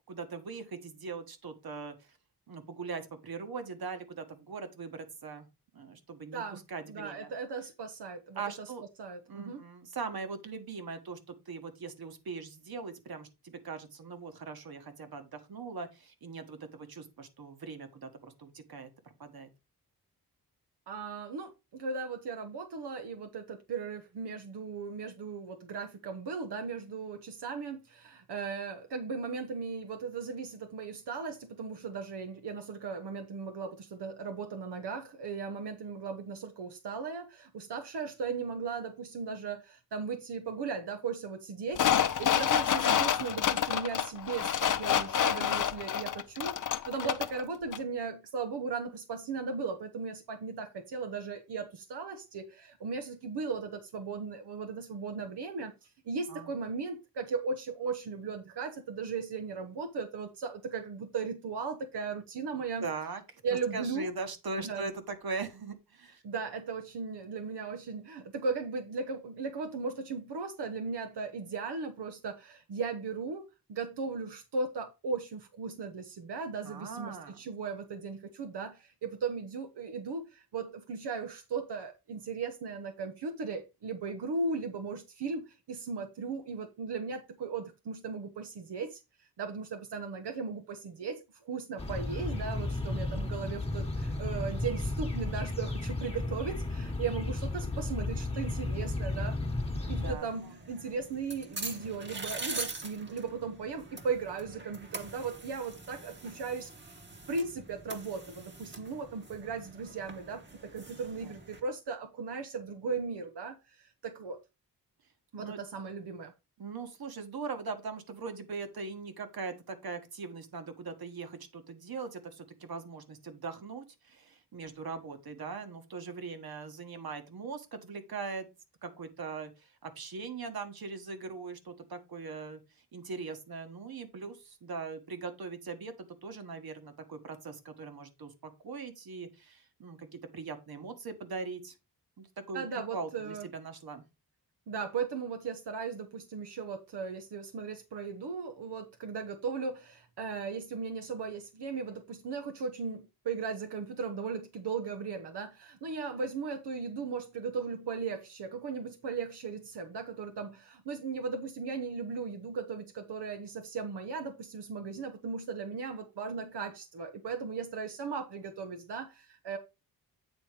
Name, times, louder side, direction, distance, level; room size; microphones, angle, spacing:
voice 1, 0.1-1.9 2.5-5.5 5.7-7.3 8.4-8.8 9.3-18.9 19.2-19.5 56.3-56.5 62.8-63.2 63.5-66.2 76.6-77.4 99.8-100.6 111.2-111.3 115.4-115.6 116.6-128.5 128.8-132.6 132.9-141.7 142.2-142.6 142.9-144.0, right 4 dB, 65° right, 1.5 m, -41 dB
voice 2, 6.9-8.7 9.0-9.6 20.9-62.9 63.4-64.1 64.6-64.9 66.2-99.4 99.9-107.0 107.3-114.4 115.3-116.3 142.5-143.5 144.7-169.6, right 5 dB, 90° right, 1.0 m, -37 dB
sound 1, 41.8-47.4 47.7-47.8, left 9 dB, 50° left, 0.6 m, -28 dB
sound 2, 91.8-100.1, left 2 dB, 15° left, 1.1 m, -33 dB
sound 3, 100.1-111.6, right 3 dB, 30° right, 1.0 m, -44 dB
8.8 x 4.2 x 4.9 m
wide cardioid pair, 170°, 39 cm